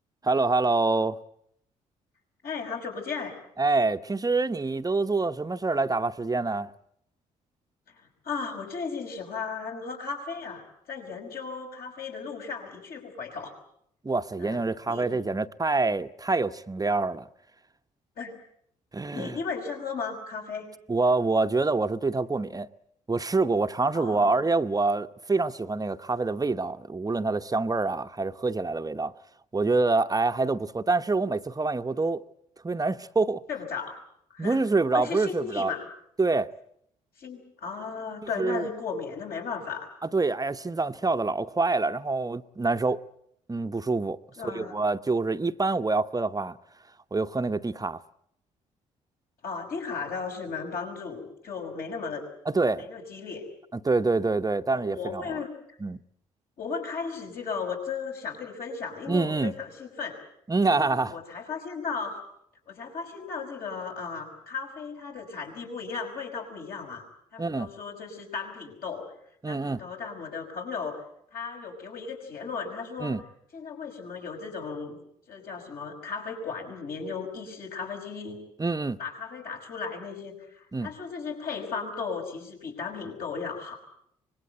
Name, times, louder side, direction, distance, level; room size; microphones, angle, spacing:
voice 1, 0.2-1.2 3.6-6.7 14.0-17.3 18.9-19.4 20.9-22.7 23.1-29.1 29.5-32.2 32.6-33.4 34.4-35.7 36.2-36.5 38.4-38.7 40.0-43.0 43.5-46.6 47.1-48.0 52.5-52.9 53.8-55.4 55.8-56.0 59.1-59.5 60.5-61.1 67.4-67.7 69.4-69.8 73.0-73.2 78.6-79.0 80.7-80.9, right 3 dB, 20° right, 1.0 m, -26 dB
voice 2, 2.4-3.3 8.0-13.5 14.4-14.6 14.9-15.2 18.2-18.3 19.1-20.7 23.9-24.4 33.5-34.0 34.3-34.6 34.9-35.8 37.2-39.9 44.4-44.8 49.4-52.2 52.7-53.5 54.2-54.3 54.7-55.5 56.6-60.2 60.7-62.2 62.7-67.0 67.3-69.1 69.5-71.0 71.3-73.1 73.5-75.0 75.3-78.4 79.0-83.8, left 5 dB, 60° left, 5.6 m, -35 dB
25.0 x 21.0 x 8.1 m
hypercardioid pair, 45°, 18 cm